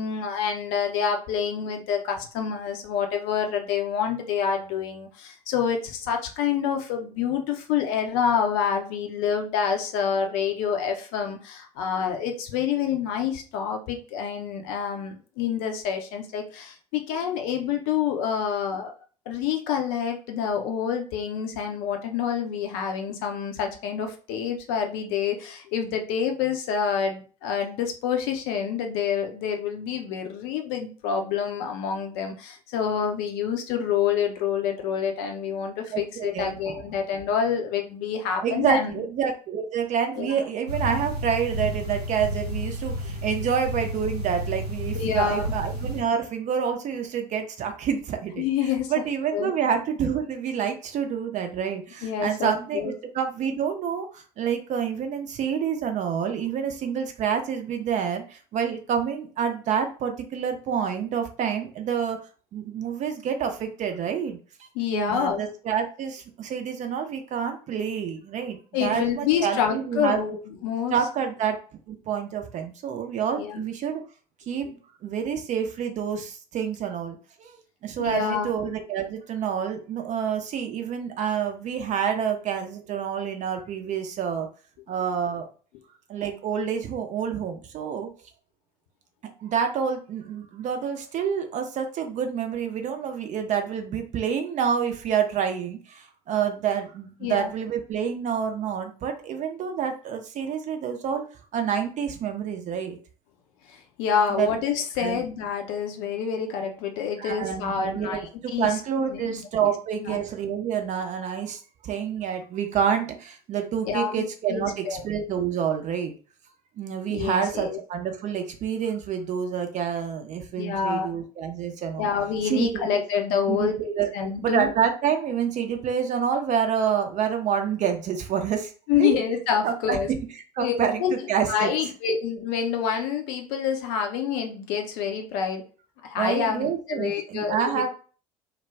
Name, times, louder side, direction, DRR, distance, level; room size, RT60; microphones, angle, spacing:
voice 1, 0.0-18.9 19.3-39.0 40.2-40.4 44.9-45.5 48.4-48.9 49.3-49.5 52.0-52.9 64.7-65.4 68.7-71.0 73.4-73.6 78.0-78.5 97.2-97.5 103.7-108.7 109.1-109.7 110.0-110.2 113.8-115.0 117.1-117.8 120.6-121.1 122.0-123.7 124.1-124.7 128.9-130.1 130.6-131.1 131.5-135.6 136.0-137.8, left 7 dB, 55° left, 4 dB, 0.5 m, -27 dB
voice 2, 35.9-36.8 38.4-48.5 48.9-62.2 62.5-64.4 64.9-70.2 70.9-71.6 71.9-74.0 74.5-74.7 75.0-84.5 84.9-85.5 86.1-88.1 89.4-101.2 101.5-103.0 104.3-104.5 105.0-105.2 107.2-116.1 116.8-122.1 122.5-122.9 123.5-124.1 124.4-129.2 129.6-130.2 130.6-131.7 136.1-137.9, right 7 dB, 40° right, 5 dB, 0.6 m, -28 dB
sound 1, 40.7-46.0, right 1 dB, 90° right, 0.7 m, -31 dB
2.3 x 2.1 x 3.3 m, 0.38 s
figure-of-eight pair, 60°, 20 cm